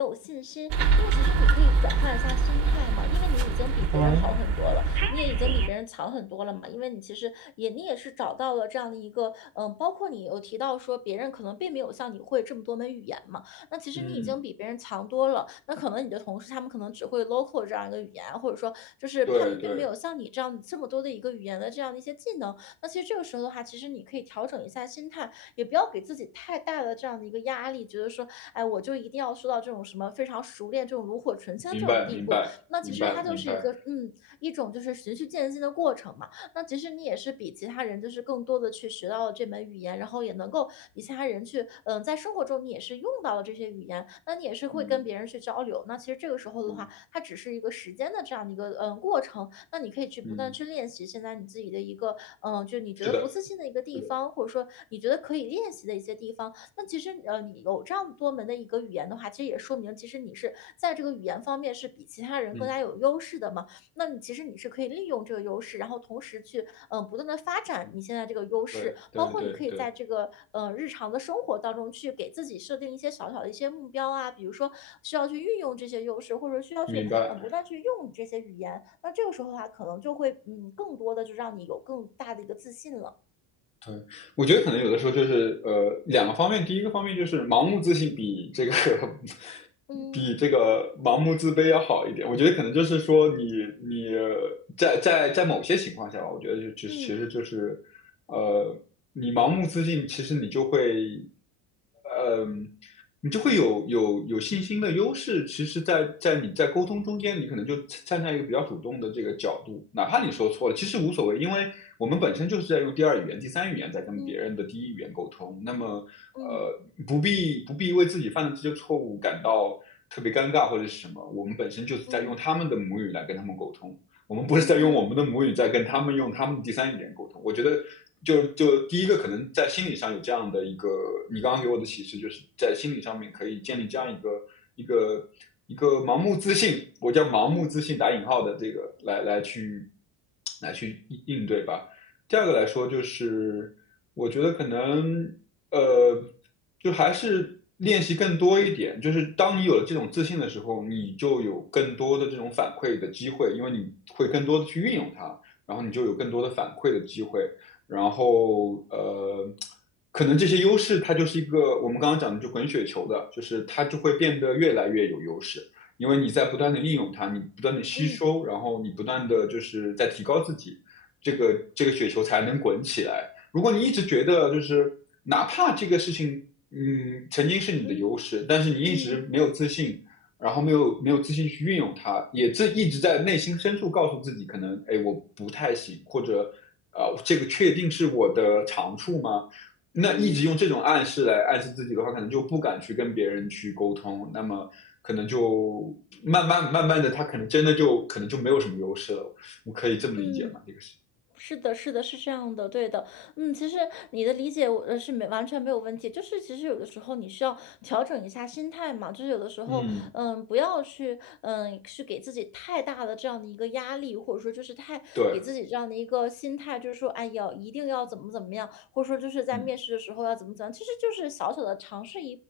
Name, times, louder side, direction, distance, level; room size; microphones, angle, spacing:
voice 1, 0.0-32.4 32.7-83.1 89.9-90.3 96.9-97.2 114.1-114.4 116.3-116.7 122.1-122.4 124.5-125.0 137.5-137.6 168.0-168.2 177.8-178.2 178.9-179.2 190.1-190.4 200.2-200.6 201.4-222.4, left 12 dB, 90° left, 0.5 m, -32 dB
sound 1, 0.7-5.7, right 4 dB, 65° right, 0.7 m, -23 dB
voice 2, 14.0-14.3 19.3-19.8 31.7-32.5 32.8-33.6 44.7-44.9 46.7-46.8 50.2-50.5 53.0-53.3 53.9-54.1 62.5-62.7 68.7-68.9 69.1-69.8 76.9-77.3 83.8-89.7 89.9-97.8 98.3-98.8 99.2-101.3 102.0-102.9 103.2-119.8 120.1-123.9 124.3-134.4 134.8-135.2 135.7-139.8 140.5-141.9 142.3-143.7 144.2-145.3 145.7-146.3 146.8-147.5 147.8-153.9 154.1-155.3 155.7-159.7 160.1-174.9 175.3-176.4 176.7-180.0 180.4-186.5 186.9-189.7 189.9-200.5 200.8-200.9 209.7-210.0 215.2-215.4 219.5-219.7, left 5 dB, 15° left, 0.3 m, -26 dB
7.7 x 2.9 x 2.3 m
cardioid pair, 115°, 46 cm